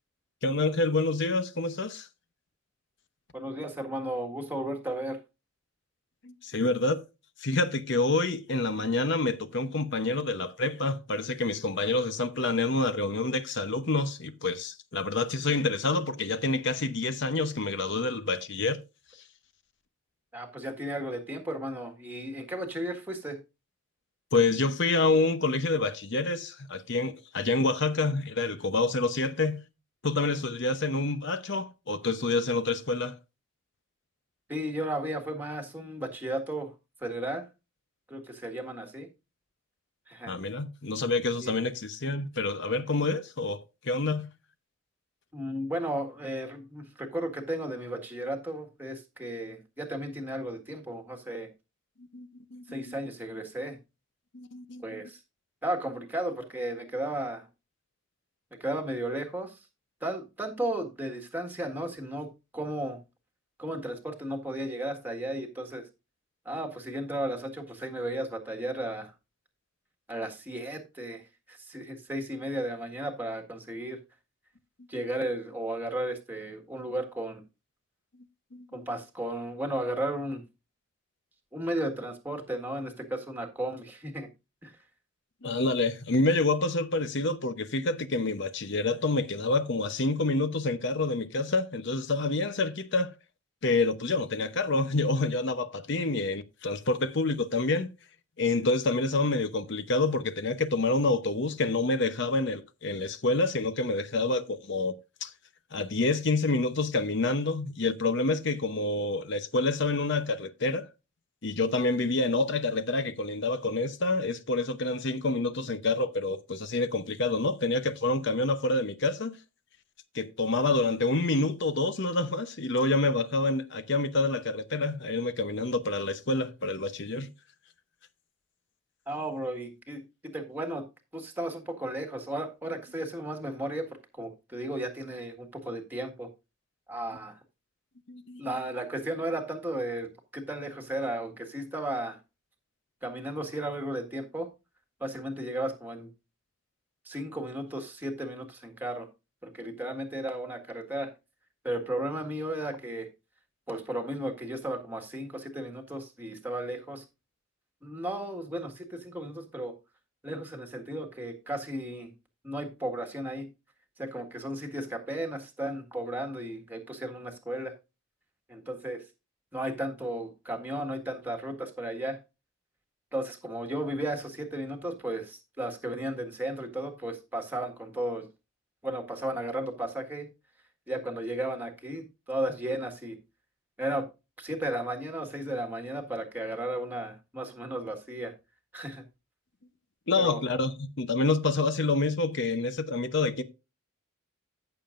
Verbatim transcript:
¿Qué onda, Ángel? Buenos días, ¿cómo estás? Buenos días, hermano. Gusto volverte a ver. Sí, ¿verdad? Fíjate que hoy en la mañana me topé a un compañero de la prepa. Parece que mis compañeros están planeando una reunión de exalumnos y pues la verdad sí estoy interesado porque ya tiene casi diez años que me gradué del bachiller. Ah, pues ya tiene algo de tiempo, hermano. ¿Y en qué bachiller fuiste? Pues yo fui a un colegio de bachilleres aquí en, allá en Oaxaca, era el Cobao cero siete. ¿Tú también estudias en un bacho o tú estudias en otra escuela? Sí, yo la había, fue más un bachillerato federal, creo que se llaman así. Ah, mira, no sabía que esos también Y, existían, pero a ver cómo es o qué onda. mm, bueno, eh, recuerdo que tengo de mi bachillerato es que ya también tiene algo de tiempo. Hace seis años egresé. Pues estaba complicado porque me quedaba, me quedaba medio lejos. Tal, tanto de distancia, ¿no? Sino como, como en transporte no podía llegar hasta allá y entonces, ah, pues si yo entraba a las ocho pues ahí me veías batallar a, a las siete, sí, seis y media de la mañana para conseguir llegar el- o agarrar este, un lugar con, con, pas- con, bueno, agarrar un, un medio de transporte, ¿no? En este caso una combi. Ándale, a mí me llegó a pasar parecido porque fíjate que mi bachillerato me quedaba como a cinco minutos en carro de mi casa, entonces estaba bien cerquita, pero pues yo no tenía carro, yo, yo andaba a patín y en transporte público también, entonces también estaba medio complicado porque tenía que tomar un autobús que no me dejaba en el, en la escuela, sino que me dejaba como a diez quince minutos caminando y el problema es que como la escuela estaba en una carretera y yo también vivía en otra carretera que colindaba con esta, es por eso que eran cinco minutos en carro, pero pues así de complicado, ¿no? Tenía que tomar un camión afuera de mi casa que tomaba durante un minuto o dos nada más y luego ya me bajaba en- aquí a mitad de la carretera a irme caminando para la escuela, para el bachiller. No, bro, y qué, qué te- bueno, tú sí estabas un poco lejos. Ahora, ahora que estoy haciendo más memoria, porque como te digo, ya tiene un poco de tiempo. Ah, la, la cuestión no era tanto de qué tan lejos era, aunque sí estaba caminando, sí era algo de tiempo. Fácilmente llegabas como en cinco minutos, siete minutos en carro, porque literalmente era una carretera. Pero el problema mío era que, pues por lo mismo que yo estaba como a cinco o siete minutos y estaba lejos. No, bueno, siete, cinco minutos, pero lejos en el sentido que casi no hay población ahí. O sea, como que son sitios que apenas están poblando y ahí pusieron una escuela. Entonces, no hay tanto camión, no hay tantas rutas para allá. Entonces, como yo vivía esos siete minutos, pues las que venían del centro y todo, pues pasaban con todo, bueno, pasaban agarrando pasaje. Ya cuando llegaban aquí, todas llenas y era siete de la mañana o seis de la mañana para que agarrara una más o menos vacía. No, Pero claro, también nos pasaba así lo mismo que en ese tramito de aquí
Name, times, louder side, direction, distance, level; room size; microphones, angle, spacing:
voice 1, 0.4-2.1 6.2-7.0 7.4-18.8 24.3-29.6 30.0-33.2 40.3-44.3 52.1-52.9 54.3-54.8 78.5-78.8 85.4-93.1 93.6-97.9 98.4-104.9 105.2-105.3 105.7-110.9 111.4-119.3 120.1-127.3 138.1-138.4 190.1-193.4, left 3 dB, 55° left, 0.8 m, -27 dB
voice 2, 3.3-5.2 20.3-23.4 34.5-36.7 37.0-37.5 38.1-39.1 40.1-40.4 41.4-41.5 45.3-51.5 52.7-53.8 54.8-55.2 55.6-57.5 58.6-59.7 60.0-63.0 63.6-65.9 66.4-69.1 70.1-74.0 74.9-77.4 78.7-80.4 81.5-84.3 84.6-84.8 129.1-130.8 131.1-136.3 136.9-137.4 138.4-142.2 143.0-144.5 145.0-146.1 147.0-149.1 149.4-151.1 151.6-153.1 153.7-157.0 157.8-159.7 160.2-162.1 162.4-163.5 164.0-167.7 168.5-169.1 169.5-172.2 173.1-178.3 178.8-180.3 180.9-183.2 183.8-184.1 184.4-188.3 188.7-189.0 190.2-190.4, right 1 dB, 10° right, 1.7 m, -34 dB
14.5 x 7.0 x 2.5 m
head